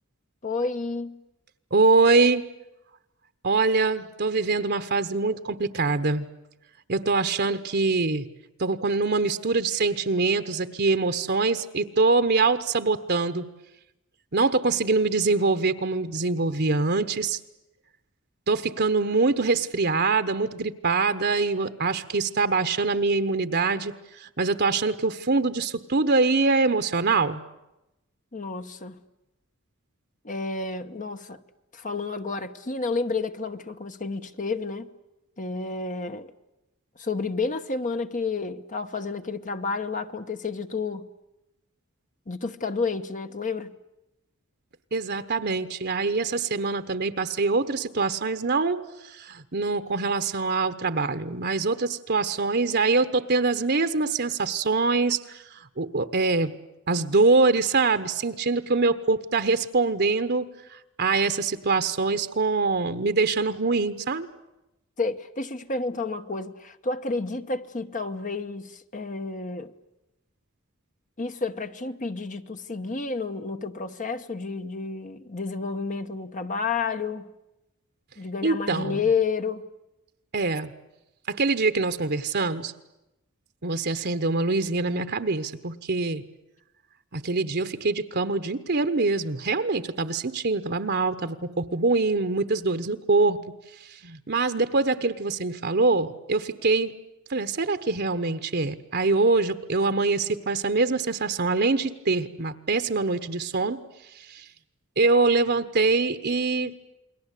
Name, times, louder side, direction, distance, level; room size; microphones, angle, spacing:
voice 1, 0.4-1.2 28.3-29.0 30.2-31.4 31.7-34.9 35.4-36.3 37.0-41.1 42.3-43.8 65.0-69.7 71.2-77.3 78.2-79.6, left 4 dB, 35° left, 1.1 m, -30 dB
voice 2, 1.7-2.5 3.4-6.3 6.9-8.3 8.6-13.5 14.3-17.4 18.5-27.4 44.9-56.6 56.9-64.3 78.4-79.0 80.3-80.7 81.3-82.7 83.6-86.2 87.1-93.4 93.8-96.9 97.3-103.8 104.1-104.5 105.0-106.7, right 3 dB, 50° right, 1.1 m, -24 dB
29.0 x 22.0 x 8.4 m
head